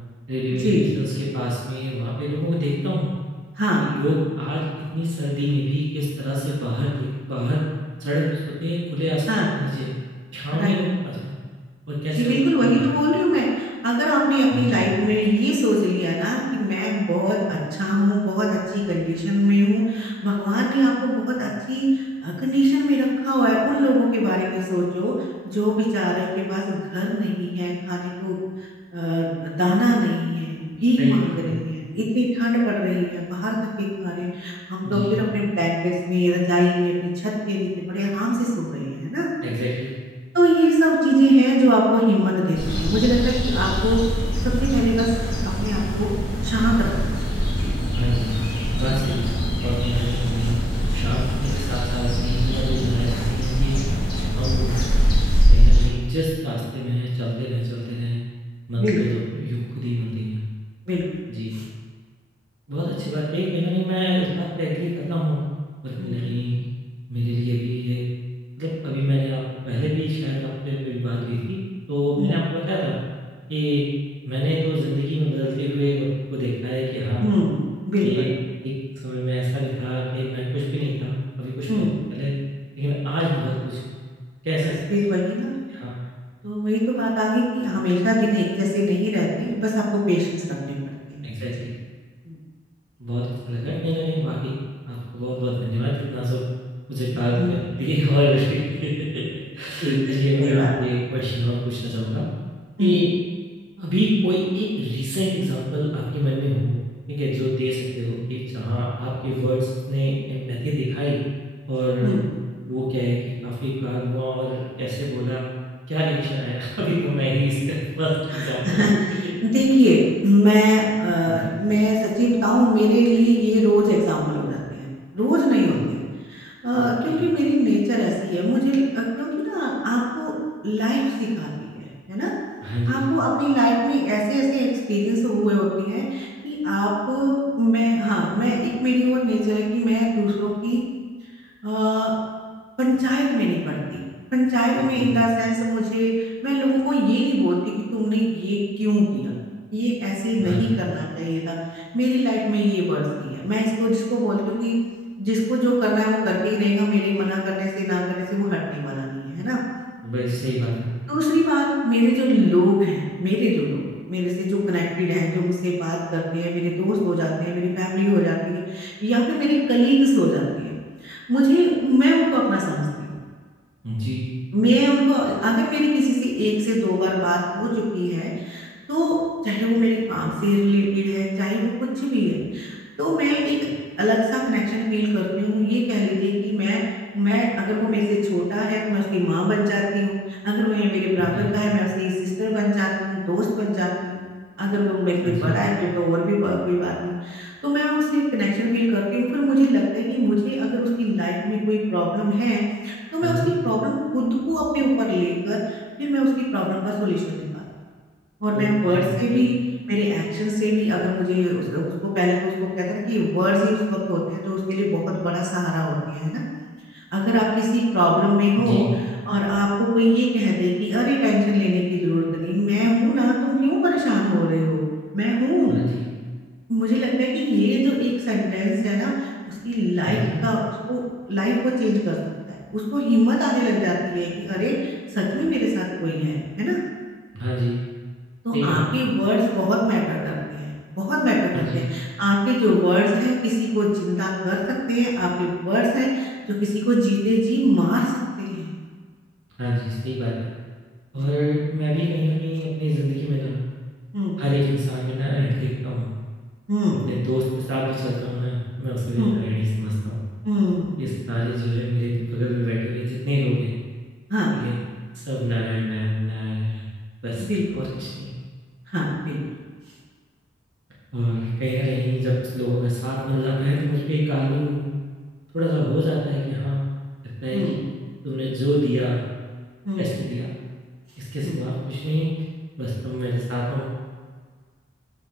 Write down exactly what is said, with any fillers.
Railway जी, stations के पास में वहाँ पे लोगों को देखता हूँ कि हाँ, लोग आज इतनी सर्दी में भी किस तरह से बाहर देख बाहर सड़क पे सोते हैं खुले आसमान हाँ, के नीचे, छाँव में राइट। हो पास में और जी, कैसे वो बिल्कुल वही तो बोल रही हूँ मैं। अगर आपने हाँ अपनी जी, लाइफ़ में ये सोच लिया ना कि मैं बहुत अच्छा हूँ, बहुत अच्छी कंडीशन में हूँ, भगवान ने आपको बहुत अच्छी अ, कंडीशन में रखा हुआ है। उन लोगों के बारे में सोचो, जो बेचारों के पास घर नहीं है, खाने को अ, दाना नहीं है, भीख सही माँग बात है। रहे हैं, इतनी ठंड पड़ रही है, बाहर धक्के खा रहे हैं। हम तो जी, फिर अपने ब्लैंकेट्स में, रज़ाई में, अपनी छत के नीचे बड़े आराम से सो रहे हैं, है ना? एग्ज़ैक्टली तो ये सब चीज़ें हैं जो आपको हिम्मत देती हैं। मुझे लगता है कि आपको सबसे पहले बस अपने आप को शांत रखना चाहिए। जी। हाँ जी, बात सही है और कहीं न कहीं शांत होने के साथ-साथ नींद जो है कि हम कहीं न कहीं जिस रास्ते में हैं चलते रहें, चलते रहें, मंज़िलें बिल्कुल, तो यूँ खुद ही मिलती हैं। बिल्कुल। जी। बहुत अच्छी बात कही, कहीं न कहीं मैं इस बात पे एग्री करता हूँ और कहीं हुँ, न कहीं मेरे लिए भी ये मतलब अभी मैंने आपको पहले भी शायद आपसे मेरी बात हुई थी, तो मैंने हुँ, आपको बताया था कि मैंने तो ज़िंदगी में बदलते हुए वक़्त को देखा है कि हाँ, हुँ, बिल्कुल। कि एक समय में ऐसा भी था कि मैं कुछ भी नहीं था, अभी कुछ हुँ, महीने पहले, लेकिन आज बहुत कुछ कह बस सकते फिर वही ना, हैं। हाँ, तो वही तो बात आ गई कि हमेशा दिन एक जैसे नहीं रहते, बस आपको पेशेंस रखने पड़ते हैं। जी। एग्ज़ैक्टली हुँ, बहुत अच्छा लगा कहीं न कहीं वाक़ई आपका बहुत-बहुत धन्यवाद इतना सब मुझे बात हुँ, करने के लिए और जी, चलिए मैं कोई बात आपसे एक क्वेश्चन और पूछना चाहूँगा हुँ, कि अभी कोई एक रीसेंट एग्ज़ाम्पल आपके मन में हो, ठीक है, जो दे सकते हो कि जहाँ आपके वर्ड्स ने एम्पैथी दिखाई और हुँ। वो क्या है कि काफ़ी काम हुआ और कैसे बोला, क्या रिएक्शन आया? अभी तो मैं ही इसका फर्स्ट एग्ज़ाम्पल हूँ। देखिए, मैं हाँ अ, जी, मैं सच्ची बताऊँ मेरे लिए ये रोज़ एग्ज़ाम्पल हो जाते हैं, रोज़ नहीं होते। अ, ओके, क्योंकि मेरी नेचर ऐसी है मुझे अ, क्योंकि ना आपको लाइफ़ सिखाती है, है ना? हाँ जी, आपको अपनी लाइफ़ में ऐसे-ऐसे एक्सपीरियंस हुए होते हैं कि आप मैं हाँ, मैं एक मेरी और नेचर है कि मैं दूसरों की अ, पंचायत में नहीं पड़ती। पंचायत में ओके, इन द सेंस मुझे मैं लोगों को ये नहीं बोलती कि तुमने ये क्यों किया? ये ऐसे हाँ नहीं जी, करना चाहिए था। मेरी लाइफ़ में ये वर्ड्स नहीं है। मैं इसको जिसको बोलती हूँ कि जिसको जो करना है वो करके ही रहेगा, मेरे मना करने से, ना करने से वो हटने वाला नहीं है, है ना? बड़ी सही बात है। दूसरी बात मेरे जो लोग हैं, मेरे जो लोग हैं, मेरे से जो कनेक्टेड हैं, जो मुझसे बात करते हैं, मेरे दोस्त हो जाते हैं, मेरी फैमिली हो जाती है या फिर मेरे कलीग्स हो जाते हैं। मुझे मैं उनको अपना समझती हूँ। जी, मैं उनको अगर मेरी किसी से एक से दो बार बात हो चुकी है, तो चाहे वो मेरे काम से रिलेटेड है, चाहे वो कुछ भी है, तो मैं एक अलग-सा कनेक्शन फ़ील करती हूँ। ये कह लीजिए कि मैं मैं अगर वो मेरे से छोटा है, तो मैं उसकी माँ बन जाती हूँ। अगर वो मेरे बराबर जी, का है, मैं उसकी सिस्टर बन जाती हूँ, दोस्त बन जाती हूँ। अगर वो मेरे हाँ से जी, बड़ा है, फिर तो और भी ब कोई बात नहीं। तो मैं उससे कनेक्शन फ़ील करती हूँ, फिर मुझे लगता है कि मुझे अगर उसकी लाइफ़ में कोई प्रॉब्लम है तो मैं हाँ उसकी जी, प्रॉब्लम खुद को अपने ऊपर लेकर फिर मैं उसकी प्रॉब्लम का सॉल्यूशन निकालती हूँ। और मैं ओके, वर्ड से भी, मेरे एक्शन से भी अगर मुझे उस उसको पहले तो उसको कहते हैं ना कि वर्ड्स ही उस वक़्त होते हैं जो उसके लिए बहुत बड़ा सहारा होते हैं, है ना? अगर आप किसी प्रॉब्लम में हो जी, और आपको कोई ये कह दे कि अरे टेंशन लेने की ज़रूरत नहीं, मैं हूँ ना, तुम क्यों परेशान हो रहे हो? मैं हूँ। हाँ जी, मुझे लगता है कि ये जो एक सेंटेंस है ना, उसकी हाँ लाइफ़ जी, का उसको लाइफ़ को चेंज कर सकता है। उसको हिम्मत आने लग जाती है कि अरे! सच में मेरे साथ कोई है, है ना? हाँ जी, तो सही बात आपके है। वर्ड्स बहुत मैटर करते हैं, बहुत मैटर हाँ करते हैं। जी, आपके जो वर्ड्स हैं किसी को ज़िंदा कर सकते हैं, आपके वर्ड्स हैं जो किसी को जीते जी मार सकते हैं। हाँ जी, सही बात है जी। और मैं भी कहीं न कहीं अपनी ज़िंदगी में ना हुँ, हर एक इंसान में ना एंटी देखता हूँ। हुँ, अपने दोस्त के साथ भी चलता हूँ ना, मैं उसे भी हुँ, नरेडी ही समझता हूँ। हुँ। ये सारे जो है मेरे बगल में बैठे हुए जितने लोग हैं, हाँ, ठीक है? सब नारायण, नारायण, नारायण बस बिल्कुल। और कुछ नहीं। हाँ, बिल्कुल। और कहीं न कहीं जब लोगों का साथ मिल जाता है तो मुझ पे काल्विंग थोड़ा-सा हो जाता है कि हाँ, लगता है हुँ, कि तुमने जो दिया, हुँ। कैसे दिया, इसके हुँ। सिवा कुछ नहीं, बस तुम मेरे साथ हो।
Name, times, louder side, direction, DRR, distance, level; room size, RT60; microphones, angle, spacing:
voice 1, 0.3-3.1 3.8-4.6 4.9-7.6 8.0-9.9 10.3-11.3 11.9-12.9 14.5-14.8 31.0-31.6 34.8-35.1 39.4-39.9 47.9-48.4 48.7-49.3 49.6-50.6 50.9-53.7 54.3-54.8 55.5-58.2 58.7-60.4 61.3-61.6 62.7-65.4 65.8-66.7 67.1-68.0 68.6-71.6 71.9-73.0 73.5-73.8 74.2-77.2 78.0-78.3 78.6-78.7 79.0-81.7 82.1-82.3 82.8-84.0 84.4-84.7 85.7-86.0 91.2-91.7 93.0-94.6 94.9-96.4 96.9-99.2 99.5-102.2 102.8-103.1 103.8-106.8 107.1-111.2 111.7-112.2 112.7-115.5 115.9-119.0 121.3-121.5 125.6-125.9 126.8-127.2 132.6-133.1 144.7-145.2 150.4-150.8 160.0-160.9 173.8-174.3 183.6-183.7 191.3-191.5 195.2-195.5 203.2-203.5 208.5-209.5 218.6-219.0 225.7-226.0 230.1-230.4 237.3-237.8 238.5-238.8 241.5-241.9 249.6-250.5 251.1-253.6 254.4-256.1 256.9-260.2 261.0-263.7 264.5-264.7 265.1-266.8 267.2-267.4 267.7-268.3 271.1-274.8 275.5-276.8 277.4-277.8 278.2-279.2 280.0-280.5 281.2-282.3 282.8-283.9, equal, 75° right, -5 dB, 1.5 m, -25 dB
voice 2, 12.2-28.4 28.9-39.3 40.3-44.0 44.4-45.1 45.4-46.1 46.4-47.3 47.6-47.7 55.3-55.4 58.8-59.0 60.9-61.0 61.5-61.6 66.0-66.2 72.2-72.4 77.2-77.6 77.9-78.3 81.7-81.9 84.6-85.5 86.4-90.8 91.1-91.2 92.2-92.4 97.4-97.6 99.8-100.0 100.4-100.7 102.8-103.0 112.0-112.2 118.4-118.9 119.4-124.9 125.1-126.0 126.3-130.3 130.6-132.3 132.9-140.8 141.6-142.1 142.8-144.1 144.3-149.3 149.7-154.7 155.2-159.6 161.1-163.8 164.1-170.7 171.0-173.1 174.5-179.2 179.4-183.6 184.0-186.8 187.1-194.2 194.6-203.4 203.6-207.6 208.4-209.5 209.9-216.4 217.1-218.9 219.3-224.8 225.1-225.7 226.7-230.6 230.9-231.0 231.3-232.2 232.5-236.8 238.4-248.1 248.4-248.7 251.2-251.3 254.1-254.4 256.7-257.0 259.2-259.4 260.4-260.9 264.3-264.5 267.4-267.8 268.9-269.4 277.5-277.8 279.8-280.1 281.4-281.6, equal, 55° right, -5 dB, 1.8 m, -21 dB
sound 1, 42.5-55.9, equal, 25° left, 2.0 m, -21 dB
7.4 x 4.3 x 6.0 m, 1.5 s
head